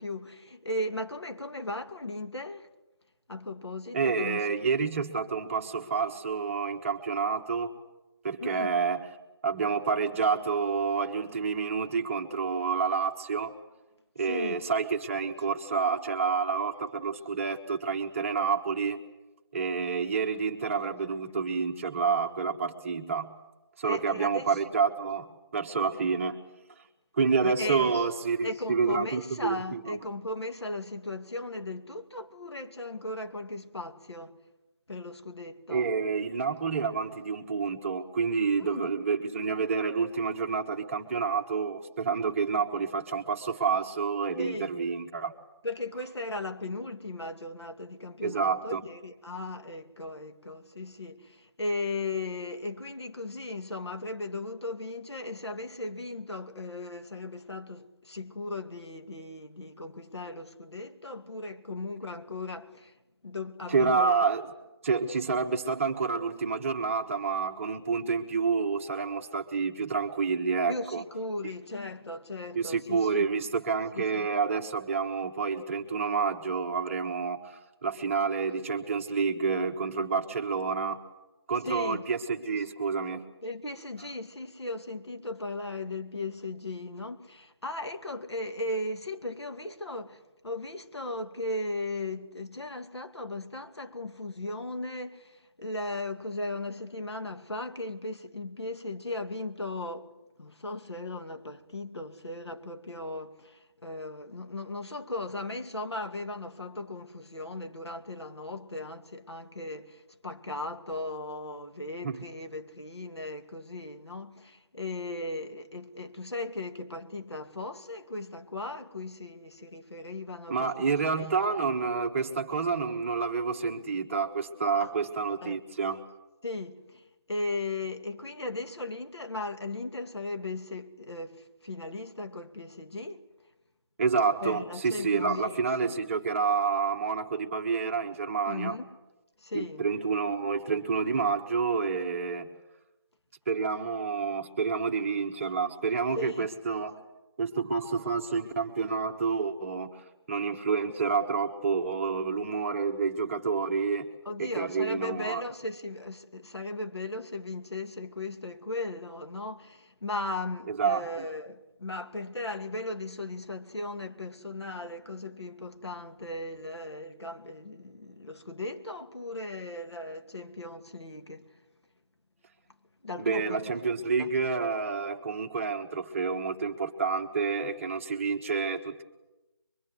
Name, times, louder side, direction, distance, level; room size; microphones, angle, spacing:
voice 1, 0.0-2.7 3.3-4.4 8.4-8.8 14.2-14.6 23.8-24.6 27.4-28.1 28.4-34.4 34.9-35.9 38.6-38.9 44.4-44.7 45.6-62.9 63.2-64.1 70.7-73.3 73.9-74.3 81.6-82.0 83.4-100.1 100.4-121.3 124.8-124.9 125.4-125.6 126.4-133.2 134.4-135.6 135.8-135.9 138.5-138.8 139.4-139.9 146.1-146.5 154.2-171.5 173.0-173.7 174.2-174.3, left 2 dB, 90° left, 2.6 m, -37 dB
voice 2, 3.9-7.7 8.2-9.1 9.4-13.5 14.1-19.0 19.5-23.3 23.8-25.3 25.5-26.4 27.1-30.0 35.7-45.3 48.2-48.8 63.7-64.4 64.8-71.0 72.5-81.0 81.5-83.2 112.0-112.2 120.5-126.0 134.0-138.7 139.5-142.5 143.5-147.0 147.4-150.0 150.3-154.1 154.4-155.4 160.7-161.0 173.2-179.0, right 5 dB, 30° right, 1.4 m, -28 dB
24.0 x 23.5 x 9.6 m
figure-of-eight pair, 165°, 14 cm